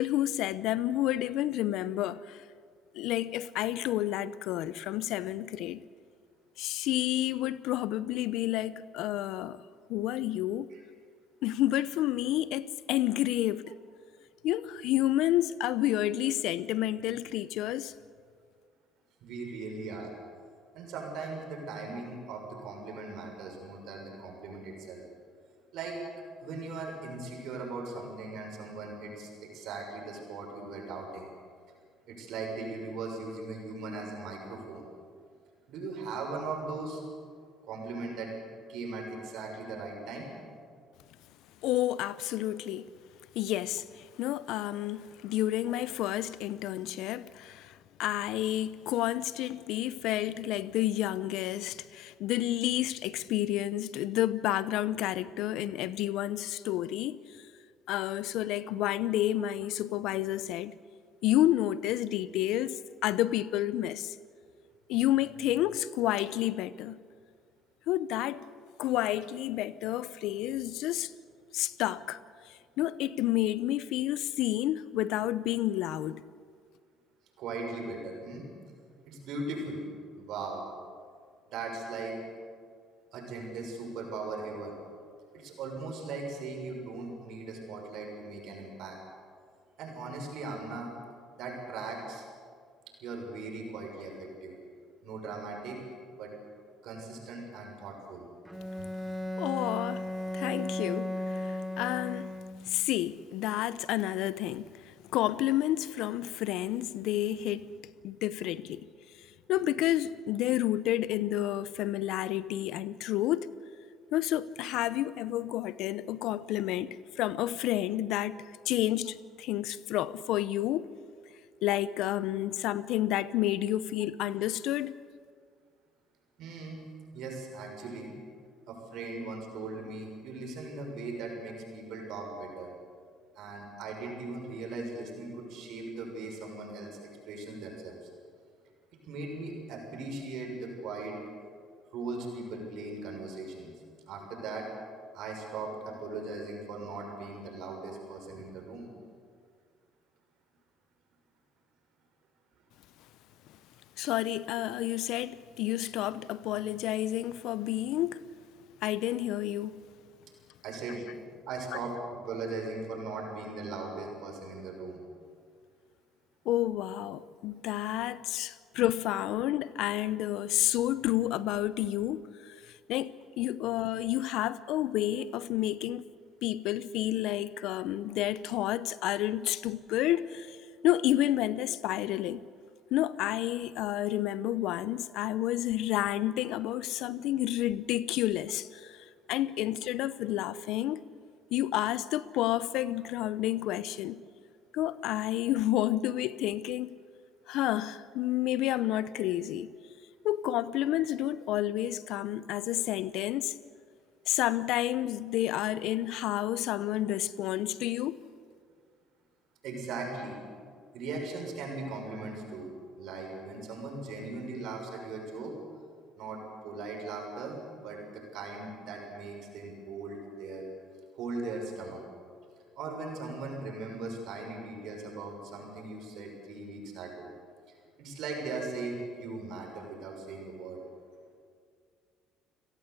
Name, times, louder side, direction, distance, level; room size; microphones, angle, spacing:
voice 1, 0.0-2.4 2.9-5.8 6.6-9.6 9.9-10.7 11.4-13.7 14.4-17.9 41.6-42.9 43.3-57.2 57.9-60.7 61.2-64.1 64.9-67.0 67.9-68.4 68.8-71.1 71.5-72.2 72.8-76.2 99.4-100.0 100.3-102.3 102.6-107.7 108.0-108.9 109.5-113.5 114.1-120.9 121.6-125.0 154.0-158.2 158.8-159.8 161.7-161.8 166.4-172.5 172.9-176.1 176.4-180.6 180.8-182.4 182.9-191.0 191.5-194.2 194.7-196.9 197.5-199.7 200.2-203.5 204.3-208.2, left 14 dB, 75° left, 0.8 m, -30 dB
voice 2, 19.2-20.1 20.7-25.0 25.7-26.0 26.4-31.3 32.1-34.9 35.7-37.0 37.6-38.3 38.7-40.3 77.4-78.5 79.0-79.8 80.2-80.6 81.5-82.1 83.1-84.8 85.3-89.0 89.8-90.9 91.3-92.2 93.0-94.6 95.0-95.8 96.1-96.3 96.8-98.2 98.8-98.9 126.4-126.8 127.1-128.1 128.7-132.7 133.3-137.9 139.1-141.1 141.9-143.7 144.1-144.7 145.1-148.9 160.6-161.0 161.5-165.0 209.6-210.4 210.9-212.7 213.0-215.5 216.2-220.6 221.2-222.0 222.7-227.3 228.0-230.8, right 3 dB, 70° right, 6.8 m, -39 dB
Bowed string instrument, 98.5-102.9, left 1 dB, 10° right, 1.2 m, -35 dB
30.0 x 17.5 x 8.3 m
supercardioid pair, 70°, 0 cm